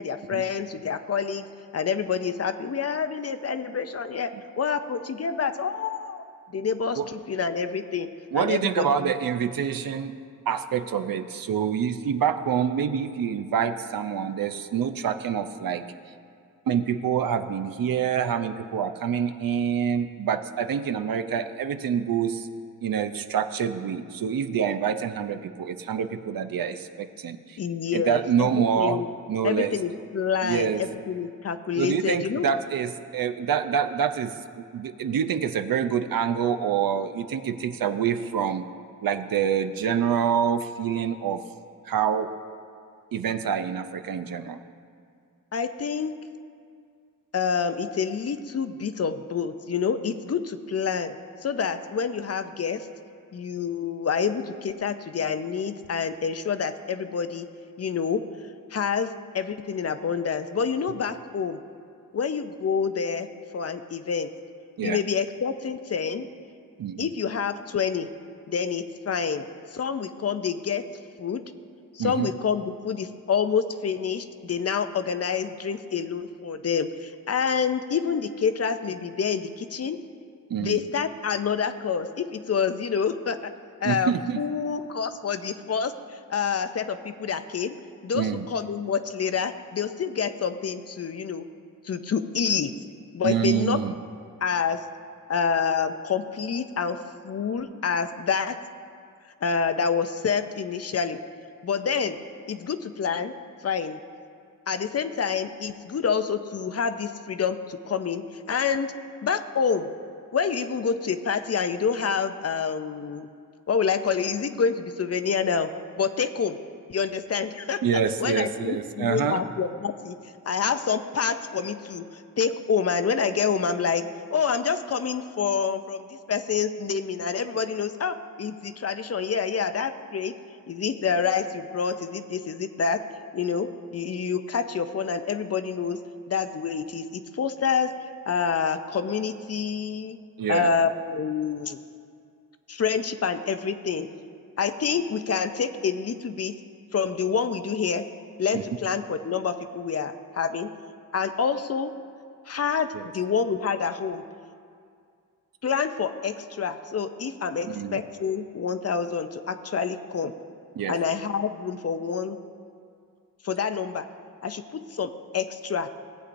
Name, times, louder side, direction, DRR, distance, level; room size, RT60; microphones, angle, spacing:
voice 1, 0.0-1.5 1.7-4.3 4.6-6.2 6.5-8.1 8.3-9.1 27.6-29.1 29.4-32.5 45.5-46.2 47.3-51.1 51.4-52.9 53.3-57.5 57.8-58.2 58.7-61.6 62.1-63.3 63.5-64.3 64.8-66.3 67.0-68.1 68.5-69.4 69.7-70.8 71.2-71.4 71.9-80.0 80.6-83.5 83.8-87.7 88.0-91.4 91.8-92.7 93.1-93.8 94.4-94.8 95.3-97.0 97.2-98.6 99.4-101.2 101.6-102.2 102.5-103.3 103.6-104.0 104.7-108.9 109.2-109.9 110.3-113.3 113.7-115.7 116.0-116.6 116.9-117.8 118.2-120.1 120.5-122.0 122.4-124.0 124.3-130.3 130.7-133.0 133.3-136.0 136.3-137.9 138.3-140.2 140.5-141.8 142.7-144.1 144.6-146.5 146.9-148.0 148.4-150.7 151.1-151.9 152.5-154.2 155.6-160.3 160.9-162.4 163.4-164.1 164.4-165.9, left 6 dB, 45° left, 10 dB, 0.5 m, -27 dB
voice 2, 8.3-10.2 10.5-15.8 16.7-22.5 22.8-27.6 27.9-29.0 29.3-29.8 30.4-30.8 31.8-38.6 39.0-41.4 41.9-42.3 43.1-44.6 64.8-65.0 66.8-67.1 72.0-72.3 80.5-80.8 83.8-84.4 88.1-88.5 93.2-93.9 117.8-119.4 140.4-140.7 148.5-148.6 152.9-153.1 157.7-158.0 160.8-160.9, right 8 dB, 80° right, 9 dB, 0.6 m, -26 dB
18.0 x 8.2 x 2.6 m, 2.2 s
wide cardioid pair, 105°, 34 cm